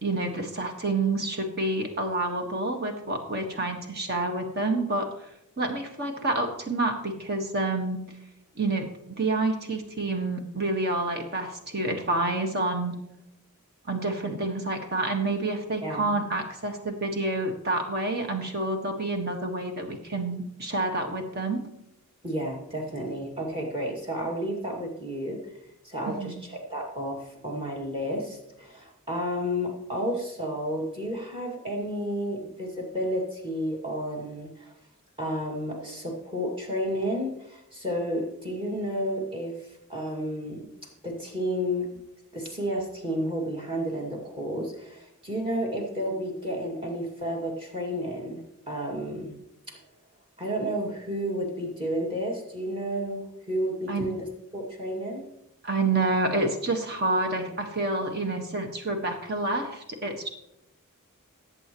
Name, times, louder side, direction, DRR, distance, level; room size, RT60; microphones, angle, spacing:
voice 1, 0.0-5.1 5.6-8.0 8.5-8.9 9.2-13.0 13.9-21.6 26.0-26.4 53.9-54.0 55.6-60.3, right 2 dB, 45° right, 4 dB, 1.5 m, -28 dB
voice 2, 22.2-25.4 25.8-34.7 35.2-39.5 39.9-40.7 41.0-41.9 42.3-49.3 50.4-54.3 54.5-55.2, equal, 25° right, -1 dB, 2.3 m, -31 dB
18.5 x 8.1 x 3.1 m, 0.83 s
head